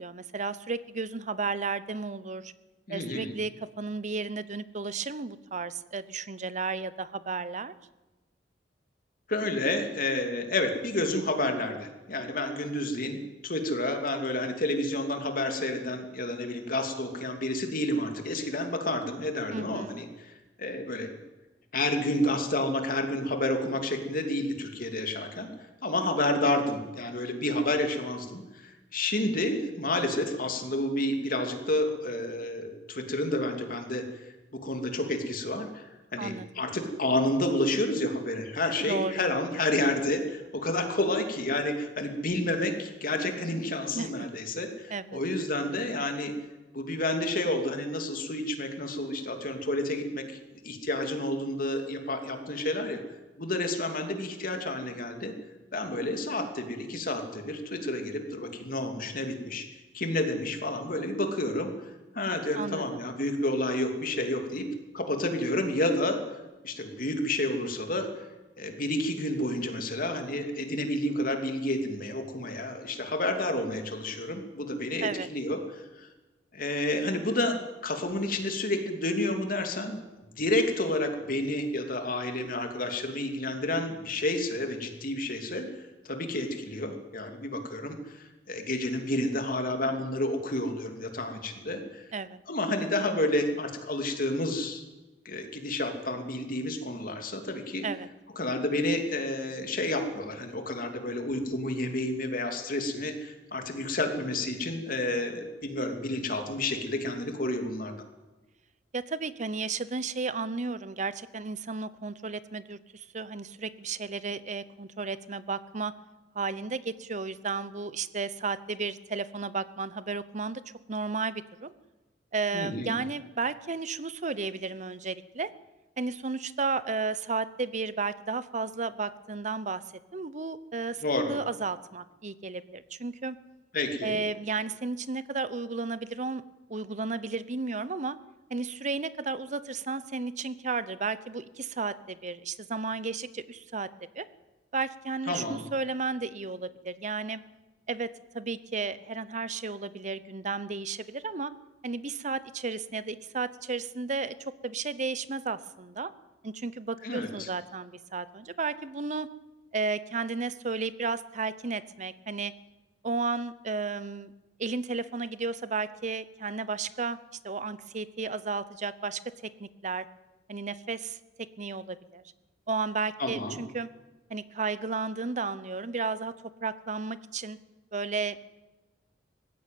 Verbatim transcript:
oluyor. Mesela sürekli gözün haberlerde mi olur? Hı Eee, hı. sürekli kafanın bir yerinde dönüp dolaşır mı bu tarz, eee, düşünceler ya da haberler? Şöyle, eee, evet, bir gözüm haberlerde. Yani ben gündüzleyin Twitter'a ben böyle, hani, televizyondan haber seyreden ya da ne bileyim gazete okuyan birisi değilim artık. Eskiden bakardım, Hı ederdim ama, hı. hani, eee, böyle her gün gazete almak, her gün haber okumak şeklinde değildi Türkiye'de yaşarken ama haberdardım. Yani öyle bir haber yaşamazdım. Şimdi maalesef aslında bu bir birazcık da, eee, Twitter'ın da bence bende bu konuda çok etkisi var. Hani, Anladım. artık anında ulaşıyoruz ya habere. Her şey her Doğru. an, her yerde. O kadar kolay ki yani, hani, bilmemek gerçekten imkânsız neredeyse. O Evet. yüzden de, yani, bu bir bende şey oldu, hani, nasıl su içmek, nasıl, işte, atıyorum tuvalete gitmek, ihtiyacın olduğunda yapa yaptığın şeyler ya, bu da resmen bende bir ihtiyaç hâline geldi. Ben böyle saatte bir, iki saatte bir Twitter'a girip dur bakayım ne olmuş, ne bitmiş, kim ne demiş falan böyle bir bakıyorum. Ha, diyorum, tamam Anladım. ya, büyük bir olay yok, bir şey yok deyip kapatabiliyorum ya da, işte, büyük bir şey olursa da, eee, bir iki gün boyunca mesela, hani, edinebildiğim kadar bilgi edinmeye, okumaya, işte, haberdar olmaya çalışıyorum. Bu da beni Evet. etkiliyor. Eee, hani, bu da kafamın içinde sürekli dönüyor mu dersen, direkt olarak beni ya da ailemi, arkadaşlarımı ilgilendiren bir şeyse ve ciddi bir şeyse tabii ki etkiliyor. Yani bir bakıyorum, eee, gecenin birinde hâlâ ben bunları okuyor oluyorum yatağın içinde. Evet. Ama, hani, daha böyle artık alıştığımız, eee, gidişattan bildiğimiz konularsa tabii ki Evet. o kadar da beni, eee, şey yapmıyorlar, hani, o kadar da böyle uykumu, yemeğimi veya stresimi artık yükseltmemesi için, eee, bilmiyorum, bilinçaltım bir şekilde kendini koruyor bunlardan. Ya, tabii ki, hani, yaşadığın şeyi anlıyorum. Gerçekten insanın o kontrol etme dürtüsü, hani, sürekli bir şeyleri, eee, kontrol etme, bakma hâlinde getiriyor. O yüzden bu, işte, saatte bir telefona bakman, haber okuman da çok normal bir durum. Hı Eee, hı. yani, belki, hani, şunu söyleyebilirim öncelikle, hani, sonuçta, eee, saatte bir belki daha fazla baktığından bahsettin. Bu, eee, sıklığı Doğru. azaltmak iyi gelebilir. Çünkü, Peki. eee, yani, senin için ne kadar uygulanabilir olm uygulanabilir bilmiyorum ama, hani, süreyi ne kadar uzatırsan senin için kârdır. Belki bu iki saatte bir, işte, zaman geçtikçe üç saatte bir. Belki kendine şunu Tamam. söylemen de iyi olabilir. Yani, evet, tabii ki her an her şey olabilir, gündem değişebilir ama, hani, bir saat içerisinde ya da iki saat içerisinde çok da bir şey değişmez aslında. Hani, çünkü bakıyorsun Evet. zaten bir saat boyunca. Belki bunu, eee, kendine söyleyip biraz telkin etmek, hani, o an, emm, elin telefona gidiyorsa belki kendine başka, işte, o anksiyeteyi azaltacak başka teknikler, hani, nefes tekniği olabilir. O an belki Tamam. çünkü, hani, kaygılandığını da anlıyorum. Biraz daha topraklanmak için, böyle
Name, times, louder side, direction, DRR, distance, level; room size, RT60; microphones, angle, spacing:
voice 1, 0.0-2.5 2.9-7.7 19.5-20.0 36.2-36.5 38.8-39.3 43.9-44.1 44.9-45.2 62.5-63.1 75.0-75.3 92.1-92.4 97.8-98.1 108.9-115.9 116.3-120.6 120.9-121.7 122.3-125.5 126.0-129.8 130.1-131.0 131.3-133.4 134.0-136.4 136.7-138.1 138.5-143.9 144.1-144.3 144.7-147.4 147.9-151.5 151.8-156.1 156.4-159.3 159.7-162.5 163.0-164.3 164.6-167.2 167.4-169.2 169.6-170.1 170.5-171.2 171.6-172.2 172.7-173.9 174.3-176.3 176.6-177.6 177.9-178.4, right 4 dB, 45° right, 16 dB, 0.9 m, -33 dB
voice 2, 2.9-3.3 9.3-13.2 13.4-21.2 21.7-25.5 25.8-35.8 36.1-46.3 46.7-53.0 53.4-55.3 55.7-59.6 59.9-61.7 62.1-64.7 64.9-66.2 66.6-68.1 68.6-76.1 76.5-77.6 77.8-80.0 80.4-85.7 86.0-92.0 92.5-94.8 95.2-97.9 98.4-107.9 122.5-123.0 131.0-131.3 133.7-134.2 145.3-145.6 157.0-157.5 173.2-173.6, left 1 dB, 55° left, 5 dB, 2.8 m, -30 dB
20.0 x 15.5 x 9.3 m, 1.1 s
head